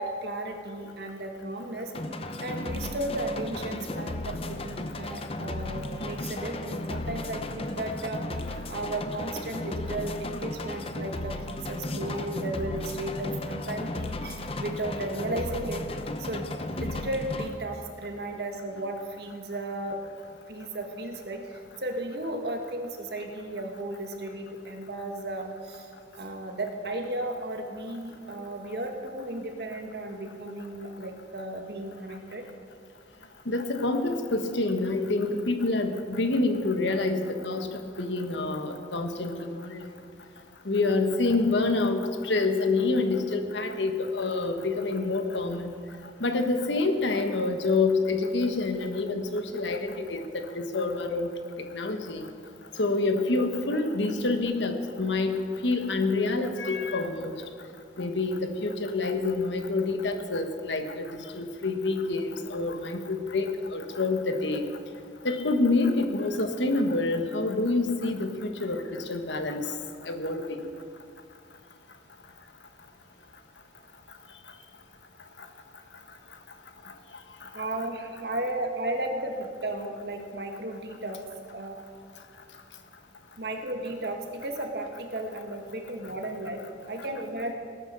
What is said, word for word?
clarity and the calmness and restore the attention span the feel and uh, makes a difference. Sometimes I feel that uh, our constant digital engagement like uh, keeps us more level stay like uh, silently without uh, realizing it. So digital detox remind us of what feels uh, peace uh, feels like. So do you uh, think society uh, whole is ready to embrace uh, uh, that idea, or we uh, we are too independent on becoming like uh, being connected? That's a complex question. I think people are beginning to realize the cost of being uh, constantly online. We are seeing burnout, stress, and even digital fatigue uh, becoming more common. But at the same time, our jobs, education, and even social identities that resolve around technology. So, a few full digital detox might feel unrealistic for most. Maybe the future lies in micro detoxes like a digital free weekends or mindful break or throughout the day. That could make it more sustainable. How do you see the future of digital balance evolving? Uh, I I like the term like micro detox. Uh, micro detox. It is a practical and a fit to modern life. I can imagine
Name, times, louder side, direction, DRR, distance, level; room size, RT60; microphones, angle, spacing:
voice 1, 0.0-1.9 2.4-15.8 16.2-20.0 20.5-25.9 26.1-32.5 77.5-81.2 81.5-81.8 83.4-87.5, right 1 dB, 60° right, 3 dB, 1.8 m, -34 dB
sound 1, 1.9-17.5, left 1 dB, 30° left, 0.7 m, -35 dB
voice 2, 33.4-39.9 40.6-45.7 46.2-51.3 51.6-52.3 52.8-57.4 58.0-64.7 65.2-69.7 70.0-70.6 77.4-77.7, left 3 dB, 85° left, 6 dB, 1.4 m, -27 dB
18.0 x 9.1 x 6.8 m, 2.2 s
head